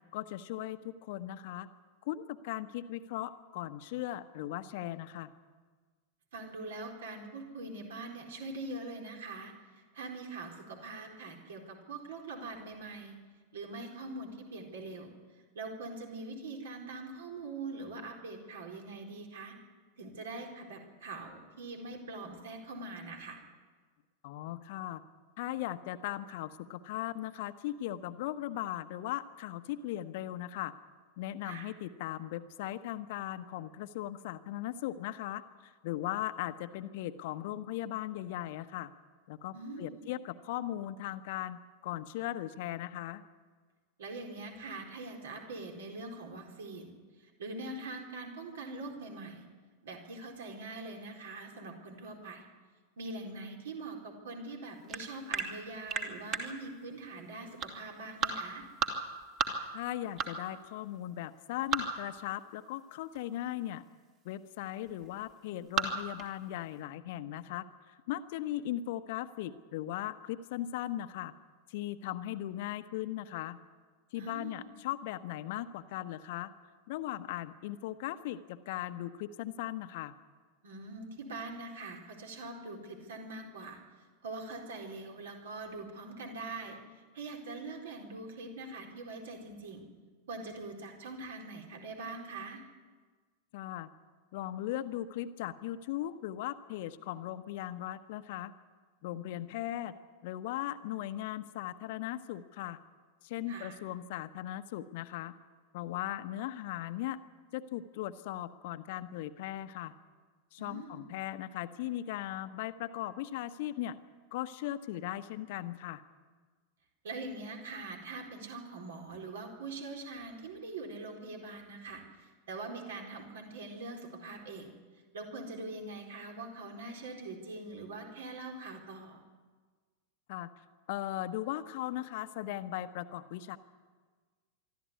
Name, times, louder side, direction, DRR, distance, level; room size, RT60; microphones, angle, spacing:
voice 1, 0.1-1.7 2.0-5.3 24.2-25.0 25.4-30.7 31.2-38.9 39.3-43.2 59.7-63.8 64.2-71.3 71.7-73.6 74.1-76.5 76.9-80.1 93.5-93.9 94.3-98.5 99.0-99.9 100.2-102.8 103.2-105.3 105.7-107.2 107.5-109.9 110.5-114.0 114.3-116.0 130.3-130.5 130.9-133.6, left 13 dB, 50° left, 12 dB, 1.0 m, -38 dB
voice 2, 6.3-13.2 13.5-15.1 15.5-19.6 20.0-23.4 31.4-31.7 39.5-40.1 44.0-46.9 47.2-49.5 49.8-52.4 53.0-58.6 74.2-74.6 80.6-83.8 84.2-86.8 87.1-89.9 90.3-92.6 103.5-103.8 110.6-111.1 117.0-124.7 125.1-129.2, right 3 dB, 60° right, 2 dB, 4.2 m, -43 dB
sound 1, 54.7-66.8, right 6 dB, 35° right, 2.9 m, -36 dB
25.0 x 13.0 x 9.6 m, 1.4 s
figure-of-eight pair, 90°, 0 cm